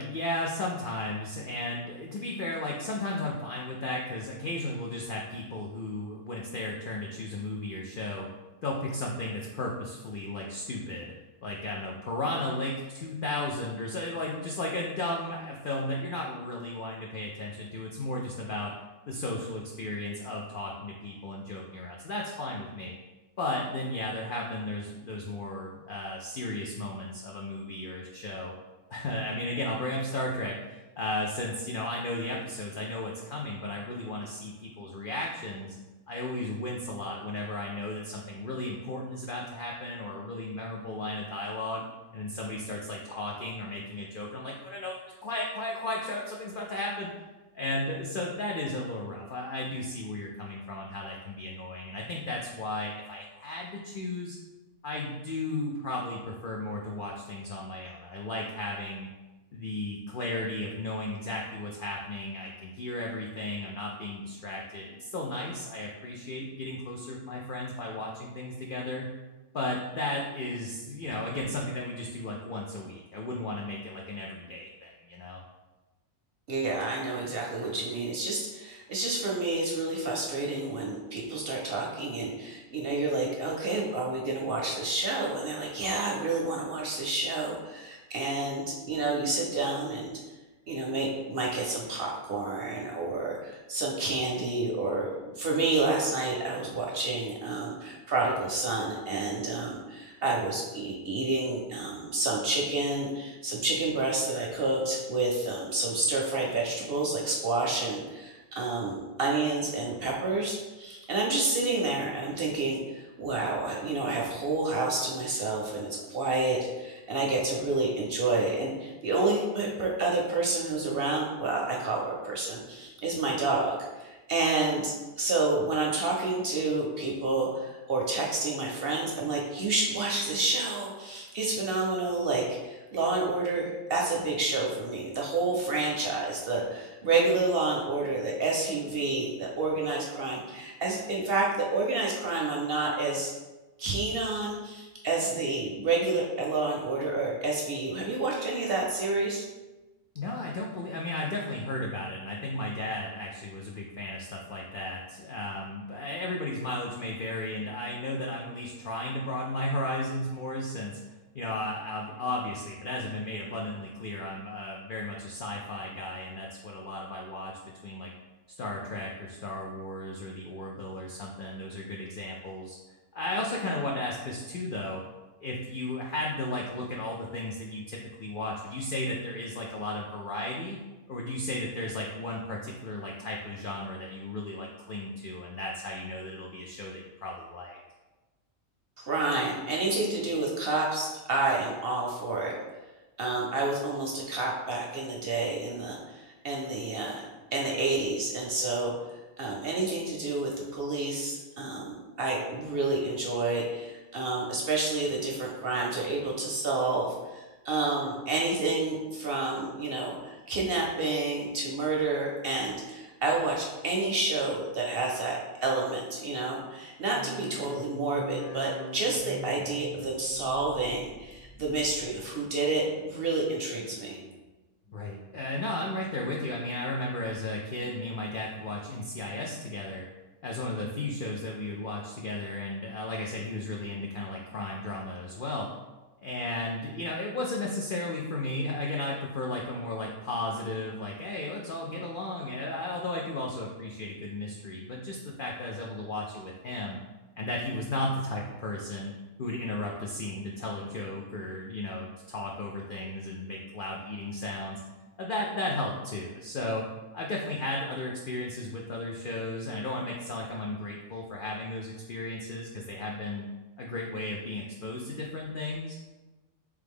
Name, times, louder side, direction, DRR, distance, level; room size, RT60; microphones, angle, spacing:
voice 1, 0.0-8.3 8.6-11.1 11.4-18.7 19.1-22.9 23.4-28.5 28.9-35.7 36.1-41.9 42.1-45.0 45.2-47.1 47.5-54.4 54.8-59.1 59.5-69.1 69.5-75.4 150.2-161.0 161.3-167.5 167.8-168.1 168.6-172.8 173.1-175.0 175.4-180.8 181.1-187.8 224.9-230.0 230.4-235.7 236.2-247.0 247.4-249.1 249.4-254.8 255.2-256.8 257.1-263.5 263.8-266.2, left 2 dB, 75° left, -1 dB, 0.4 m, -34 dB
voice 2, 76.5-90.1 90.7-95.1 95.4-143.3 143.8-149.4 189.0-192.5 193.2-197.3 197.5-198.9 199.4-224.2, right 3 dB, 60° right, -1 dB, 0.7 m, -29 dB
sound 1, 217.0-222.4 222.7-223.3 223.7-224.4 224.8-225.5 225.9-226.6 227.1-227.6 228.2-228.3, equal, 55° left, 0.8 m, -45 dB
3.4 x 3.3 x 3.5 m, 1.1 s
omnidirectional pair, 1.4 m